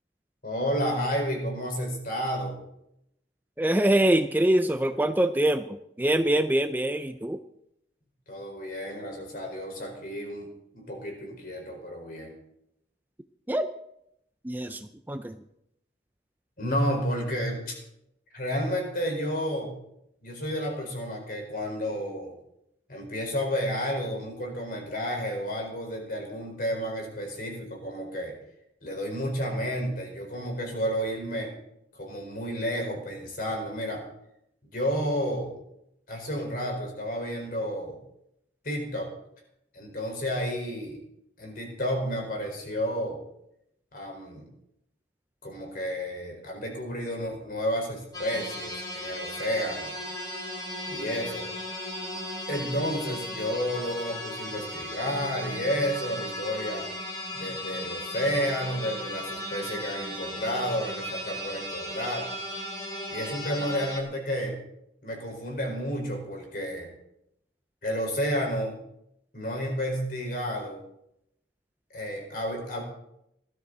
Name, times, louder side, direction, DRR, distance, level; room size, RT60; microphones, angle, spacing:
voice 1, 0.4-2.6 8.3-10.5 10.7-12.3 16.6-17.7 18.3-19.7 20.2-22.3 22.9-28.3 28.8-31.5 32.0-34.0 34.7-35.5 36.1-38.0 38.6-39.1 39.7-41.0 41.4-43.2 43.9-44.5 45.4-49.9 50.9-51.5 52.5-56.9 57.3-62.3 63.1-64.6 65.0-66.9 67.8-68.7 69.3-70.8 71.9-72.8, equal, 50° left, 1 dB, 4.6 m, -31 dB
voice 2, 3.6-7.4 13.5-13.7 14.4-15.4, right 1 dB, 10° right, 9 dB, 0.4 m, -24 dB
sound 1, 48.1-64.0, left 1 dB, 20° left, 3.1 m, -36 dB
19.0 x 13.0 x 4.0 m, 0.79 s
head